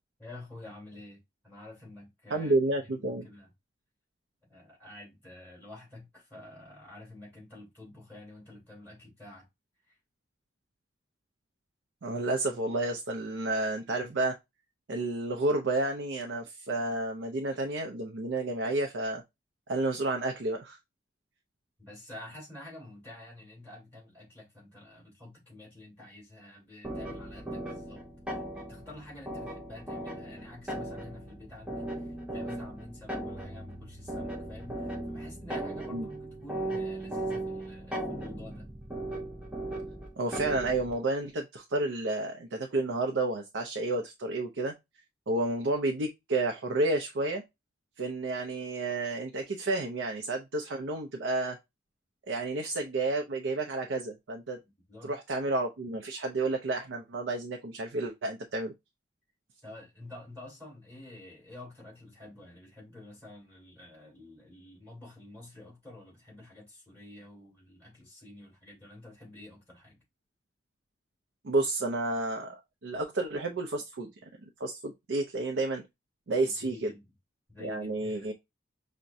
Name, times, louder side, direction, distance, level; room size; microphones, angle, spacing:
voice 1, 0.2-2.5 2.8-3.5 4.5-9.5 9.9-10.0 21.8-28.0 28.3-28.4 28.7-38.7 54.6-55.1 59.6-70.0 76.4-77.1 77.5-78.3, left 2 dB, 10° left, 2.5 m, -49 dB
voice 2, 2.3-3.2 12.0-14.3 14.9-19.2 19.7-20.8 35.9-36.1 40.2-44.7 45.3-47.4 48.0-51.6 52.3-54.6 55.0-58.7 71.4-74.1 74.6-75.9 76.3-76.9 77.6-78.3, right 2 dB, 85° right, 0.5 m, -31 dB
sound 1, 26.8-41.0, right 1 dB, 5° right, 0.6 m, -37 dB
5.9 x 2.2 x 2.6 m
head